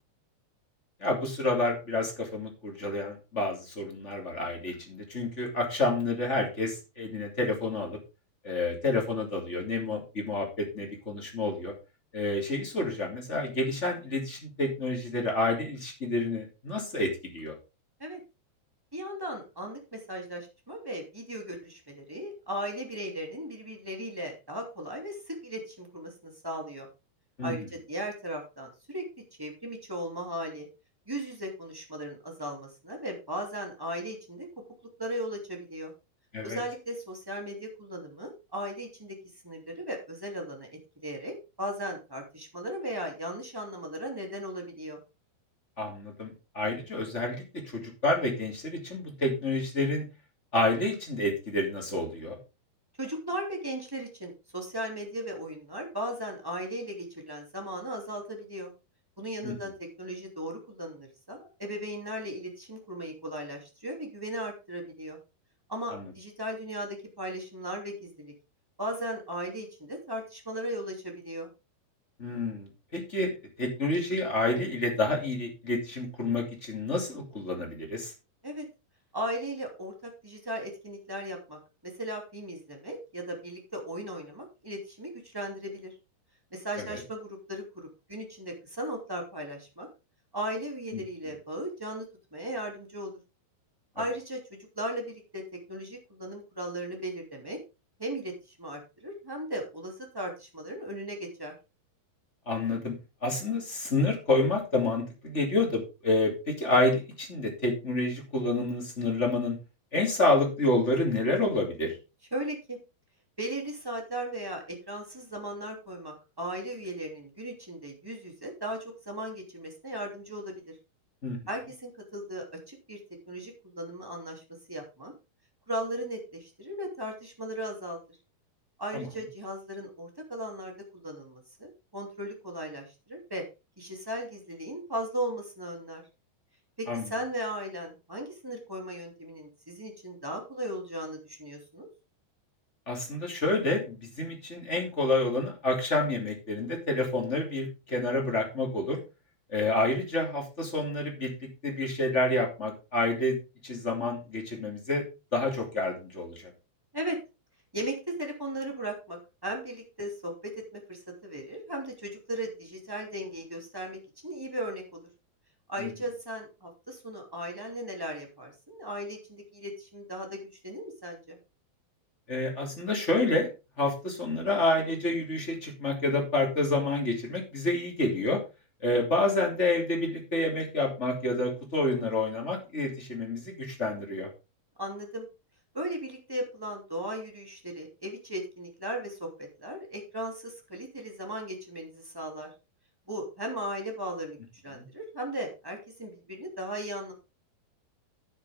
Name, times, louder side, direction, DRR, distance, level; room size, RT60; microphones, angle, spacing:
voice 1, 1.0-8.0 8.4-11.7 12.1-17.5 27.4-27.5 36.3-36.6 45.8-47.4 47.7-50.0 50.5-52.4 59.4-59.5 65.9-66.0 72.2-73.3 73.6-78.1 86.9-87.0 90.9-91.0 102.5-102.9 103.2-109.6 109.9-111.9 121.2-121.4 128.9-129.0 136.9-137.0 142.9-149.0 149.5-151.3 151.6-153.4 153.6-155.0 155.3-156.5 165.8-165.9 172.3-173.5 173.8-178.4 178.8-184.3 194.7-194.8, left 2 dB, 20° left, 1 dB, 2.6 m, -29 dB
voice 2, 18.9-26.9 27.4-29.0 29.4-30.7 31.1-34.5 35.0-35.9 36.4-39.2 39.4-45.0 53.0-58.7 59.2-59.7 60.0-65.2 65.7-68.3 68.8-71.5 78.4-78.7 79.1-85.9 86.5-89.9 90.3-92.1 92.3-93.2 93.9-97.6 98.0-98.3 98.6-101.5 112.3-112.8 113.4-120.7 121.5-123.0 123.3-124.4 124.7-125.1 125.7-128.0 128.8-133.5 133.8-136.0 136.8-141.9 156.9-157.2 157.7-165.0 165.7-171.4 184.8-185.3 185.7-192.5 193.1-194.4 194.6-197.1, right 1 dB, 5° right, 2 dB, 2.3 m, -37 dB
10.0 x 9.3 x 3.6 m, 0.29 s
omnidirectional pair, 4.5 m